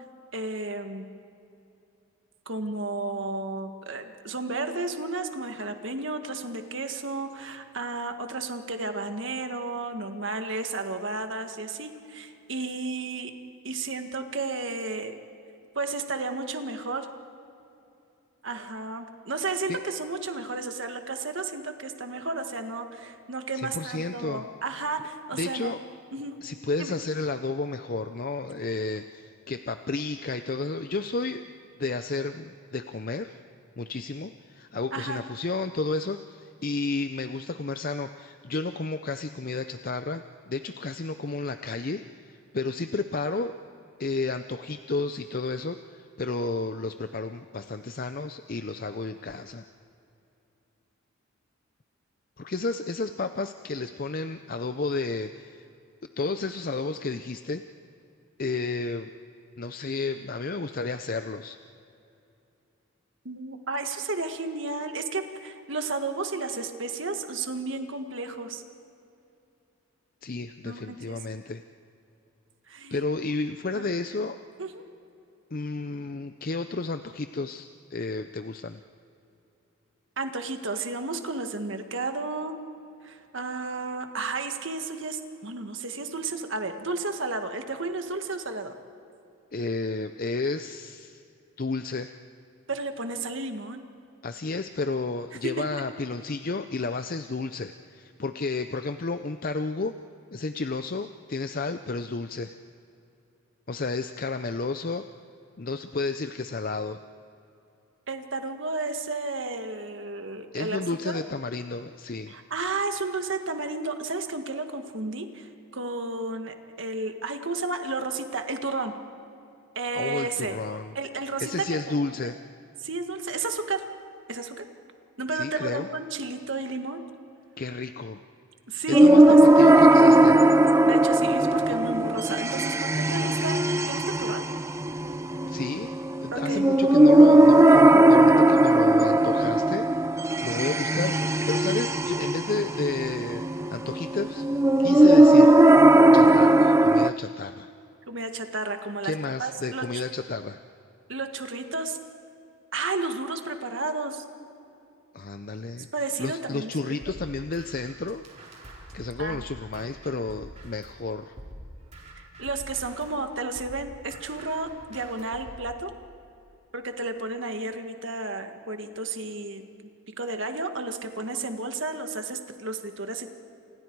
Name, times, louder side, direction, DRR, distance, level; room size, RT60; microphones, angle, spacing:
voice 1, 0.3-1.1 2.5-13.3 13.6-15.2 15.8-17.1 18.4-25.7 26.1-26.3 26.8-27.0 34.9-35.2 63.3-68.6 70.7-71.2 72.7-73.0 73.7-73.9 74.6-74.8 80.2-82.5 83.0-88.7 92.7-93.8 95.4-95.6 108.1-111.2 112.3-119.0 119.8-120.6 121.0-122.2 122.8-123.8 124.3-124.7 125.2-127.0 128.7-129.4 130.8-133.6 133.9-134.4 136.3-136.6 148.1-150.0 151.1-152.0 152.7-154.2 155.9-157.1 159.2-159.4 162.2-165.9 166.7-169.6 170.2-173.3, right 3 dB, 60° right, 6 dB, 1.7 m, -32 dB
voice 2, 23.5-24.4 25.4-25.8 26.4-31.4 31.8-33.4 33.8-43.5 44.0-49.7 52.4-55.6 56.2-57.6 58.4-59.1 59.6-61.6 70.2-71.6 72.9-74.4 75.5-78.8 89.5-91.2 91.6-92.1 94.2-99.9 100.3-102.5 103.7-105.1 105.6-107.0 110.5-112.3 119.9-120.9 121.4-122.4 125.3-125.9 127.6-128.2 128.9-130.4 135.4-135.9 136.2-144.5 144.8-145.6 146.1-147.7 149.0-150.6 155.1-155.9 156.2-158.2 158.9-161.4, left 3 dB, 40° left, 9 dB, 0.6 m, -32 dB
sound 1, 128.9-147.1, right 1 dB, 15° right, 0.5 m, -18 dB
sound 2, 157.0-161.0 161.4-165.7, equal, 30° right, 3.9 m, -45 dB
30.0 x 27.5 x 4.7 m, 2.7 s
head